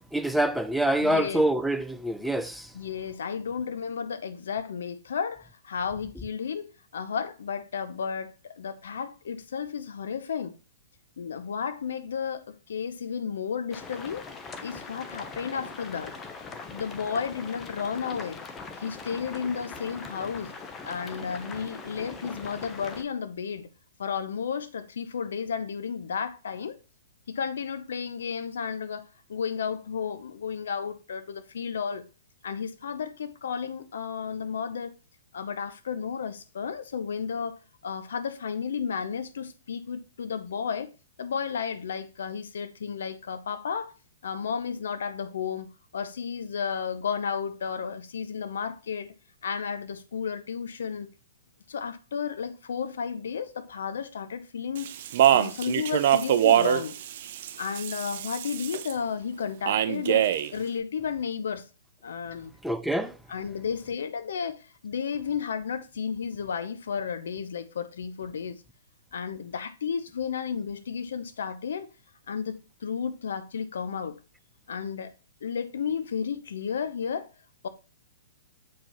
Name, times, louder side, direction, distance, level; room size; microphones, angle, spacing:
voice 1, 0.1-2.7 62.6-63.1, right 1 dB, ahead, 0.5 m, -25 dB
voice 2, 1.0-1.4 2.7-10.5 11.2-14.3 14.6-16.1 16.7-18.4 18.8-20.5 20.8-23.7 24.0-26.8 27.3-32.0 32.4-35.0 35.3-40.9 41.2-43.9 44.2-49.1 49.4-51.1 51.7-54.9 55.3-56.9 57.6-61.7 62.0-62.5 63.3-68.6 69.1-71.9 72.3-74.2 74.7-75.1 75.4-77.3 77.6-77.7, left 6 dB, 70° left, 0.7 m, -33 dB
sound 1, 13.7-23.0, left 4 dB, 20° left, 0.8 m, -41 dB
Speech, 54.8-58.9 59.7-60.5, right 11 dB, 55° right, 0.5 m, -24 dB
7.4 x 4.4 x 3.0 m
hypercardioid pair, 120°, 0 cm